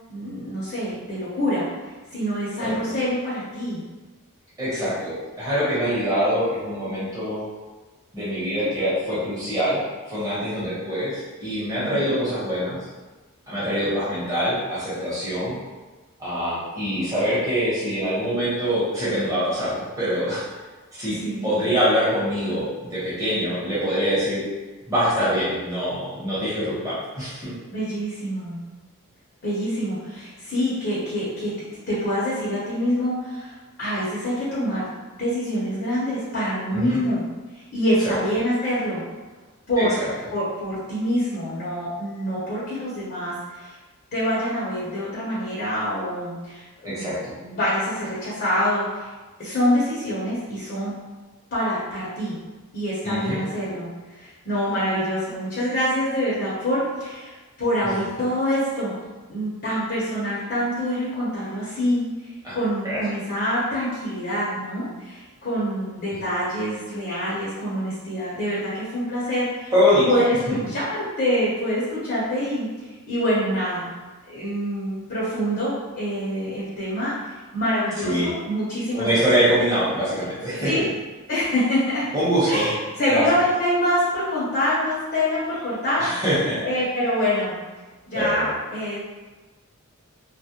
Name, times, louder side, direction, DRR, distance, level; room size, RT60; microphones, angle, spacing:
voice 1, 0.1-1.7 2.1-3.8 11.8-12.2 21.1-21.5 27.7-28.6 29.4-31.5 31.9-33.5 33.8-34.9 35.2-37.2 37.5-39.0 39.7-39.9 40.3-43.8 44.1-49.1 49.4-50.9 51.5-52.4 52.7-59.0 59.3-69.7 70.0-72.7 73.1-73.9 74.3-79.2 80.6-80.8 81.3-82.1 82.5-86.0 86.6-87.5 88.1-89.0, equal, 45° left, -9 dB, 0.7 m, -25 dB
voice 2, 4.6-7.4 8.1-12.8 13.5-15.6 16.2-20.4 21.0-21.1 21.4-24.4 24.9-27.5 36.7-37.0 38.0-38.1 39.8-40.1 46.8-47.3 53.0-53.4 62.4-62.6 62.8-63.0 66.1-66.2 69.7-70.2 70.5-70.6 78.0-78.3 78.9-80.7 82.1-82.7 83.1-83.2 86.0-86.6 88.1-88.5, equal, 15° right, -11 dB, 1.0 m, -24 dB
2.3 x 2.0 x 2.8 m, 1.3 s
head